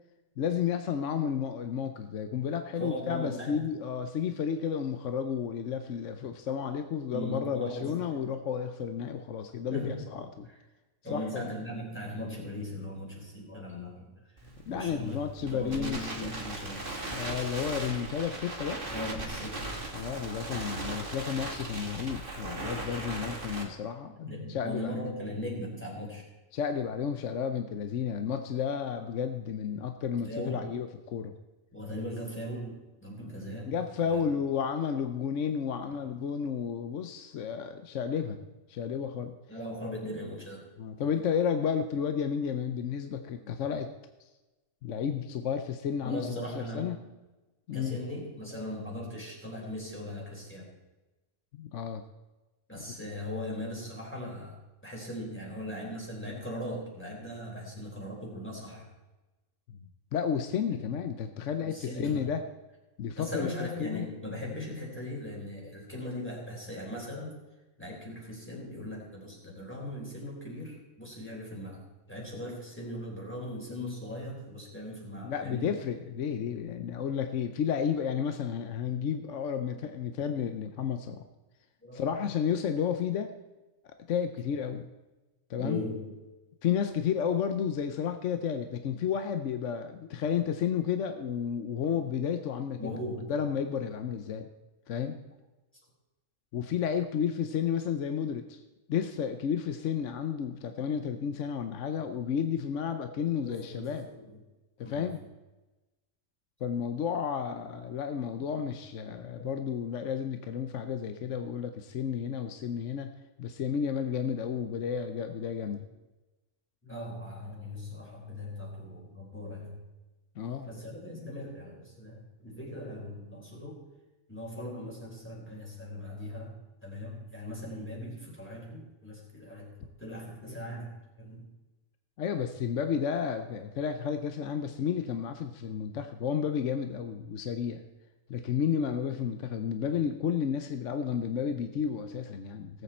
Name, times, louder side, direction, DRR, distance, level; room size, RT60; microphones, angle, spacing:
voice 1, 0.4-10.5 11.1-11.5 14.7-16.3 17.1-18.8 19.9-24.2 24.5-24.9 26.5-31.3 33.6-38.4 38.7-39.3 40.8-43.9 44.8-47.0 47.7-48.0 51.5-52.0 59.7-59.8 60.1-62.4 63.0-64.1 64.4-64.5 75.2-81.3 81.9-83.3 84.1-84.9 85.5-85.8 86.6-92.9 93.3-94.5 94.9-95.2 96.5-98.6 98.9-104.1 104.8-105.2 106.6-113.1 113.4-115.8 120.4-120.7 132.2-137.8 138.3-142.8, left 7 dB, 65° left, 8 dB, 1.0 m, -32 dB
voice 2, 2.8-3.6 7.1-8.3 9.7-10.1 10.5-10.6 11.0-14.1 14.4-16.9 18.9-19.9 24.2-26.2 30.3-30.7 31.7-33.8 34.0-34.2 35.9-36.1 38.3-38.5 39.5-40.7 46.0-47.1 47.7-50.7 52.7-54.6 54.8-58.9 60.7-61.0 61.6-62.3 63.2-67.4 67.8-75.7 81.8-82.4 85.6-86.2 92.8-93.3 103.4-104.4 104.8-105.2 109.4-109.6 116.8-119.8 120.6-123.9 124.3-131.5, left 1 dB, 10° left, -3 dB, 3.9 m, -39 dB
Crackle, 14.4-23.6, right 2 dB, 40° right, 2.2 m, -38 dB
18.0 x 8.4 x 4.3 m, 1.1 s
omnidirectional pair, 1.4 m